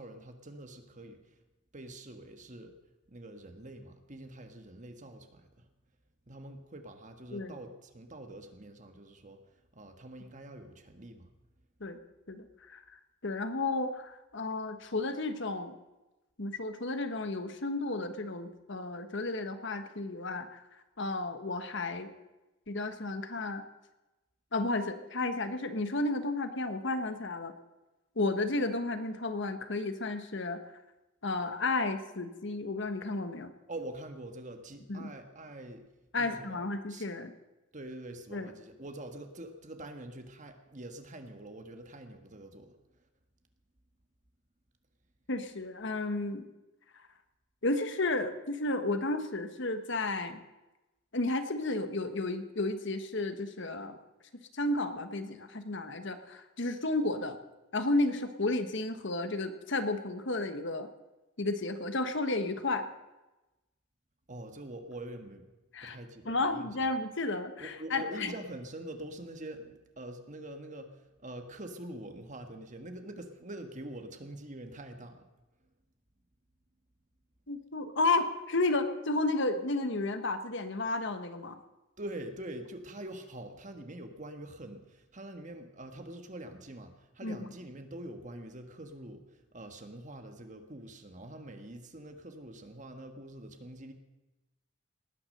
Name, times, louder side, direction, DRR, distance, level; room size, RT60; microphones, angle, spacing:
voice 1, 0.0-1.3 1.7-2.7 3.1-5.7 6.3-9.4 9.7-11.3 33.7-35.8 36.2-37.1 37.7-42.7 64.3-65.4 65.8-66.7 67.6-75.3 82.0-93.9, right 1 dB, 35° right, 6 dB, 1.5 m, -45 dB
voice 2, 12.3-13.0 13.2-15.7 16.4-20.6 21.0-22.1 22.7-23.6 24.5-27.5 28.2-30.6 31.2-33.5 34.9-35.1 36.1-37.3 38.3-38.5 45.3-46.5 47.6-50.4 51.1-54.0 54.5-57.4 57.7-60.9 61.4-62.8 65.7-66.0 66.3-68.3 77.5-81.6 87.2-87.4, left 2 dB, 60° left, 9 dB, 1.3 m, -32 dB
19.0 x 9.7 x 6.6 m, 1.0 s
head